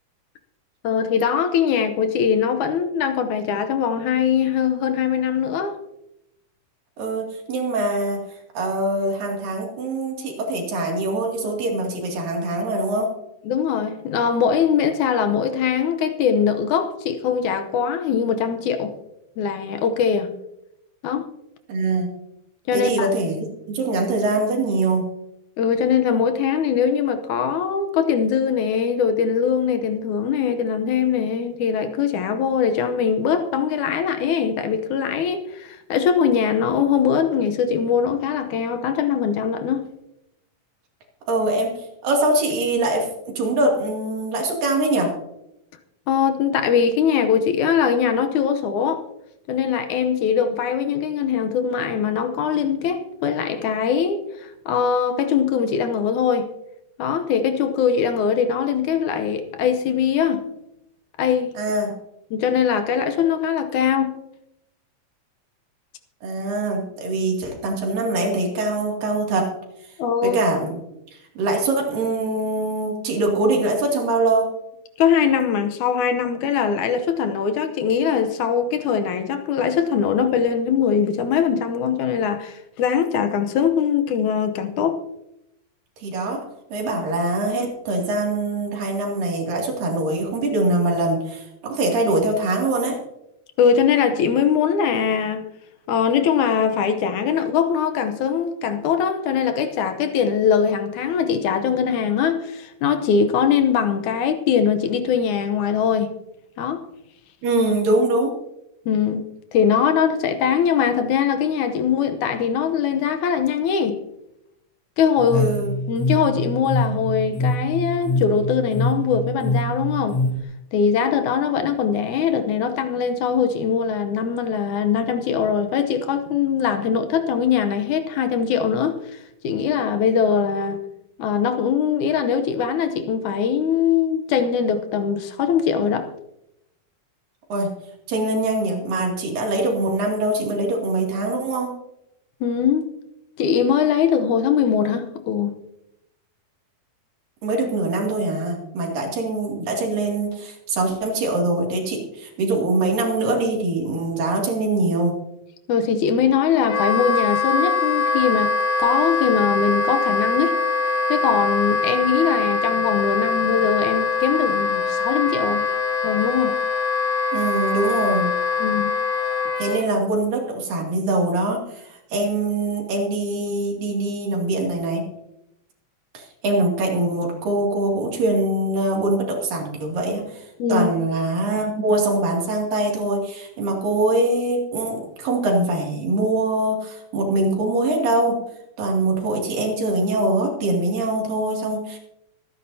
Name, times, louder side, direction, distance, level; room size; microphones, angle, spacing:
voice 1, 0.8-5.8 13.4-19.0 19.4-20.3 21.0-21.3 22.7-23.1 25.6-39.8 46.1-49.0 49.5-56.5 57.0-60.4 61.2-61.5 62.3-64.2 70.0-70.4 75.0-85.0 93.6-95.5 95.9-106.1 106.6-106.8 108.9-114.0 115.0-115.5 115.9-120.2 120.7-130.8 131.2-136.1 142.4-142.9 143.4-145.5 155.7-158.5 158.8-160.6 161.1-165.7 166.0-166.6 168.6-168.9 180.6-180.9, left 7 dB, 70° left, 2.2 m, -21 dB
voice 2, 7.0-13.1 21.7-22.1 22.7-25.1 41.3-45.1 61.6-61.9 66.2-69.6 70.2-70.8 71.1-74.5 86.0-86.4 86.7-93.0 107.4-108.3 115.3-115.7 137.5-137.7 138.1-141.8 147.4-155.1 167.3-168.3 169.6-175.1 176.1-188.4 188.8-192.0, right 2 dB, 90° right, 4.2 m, -23 dB
sound 1, 115.2-120.4, left 1 dB, 55° left, 1.9 m, -24 dB
Wind instrument woodwind instrument, 156.6-169.8, left 4 dB, 90° left, 1.0 m, -23 dB
24.5 x 9.9 x 2.7 m
omnidirectional pair, 3.8 m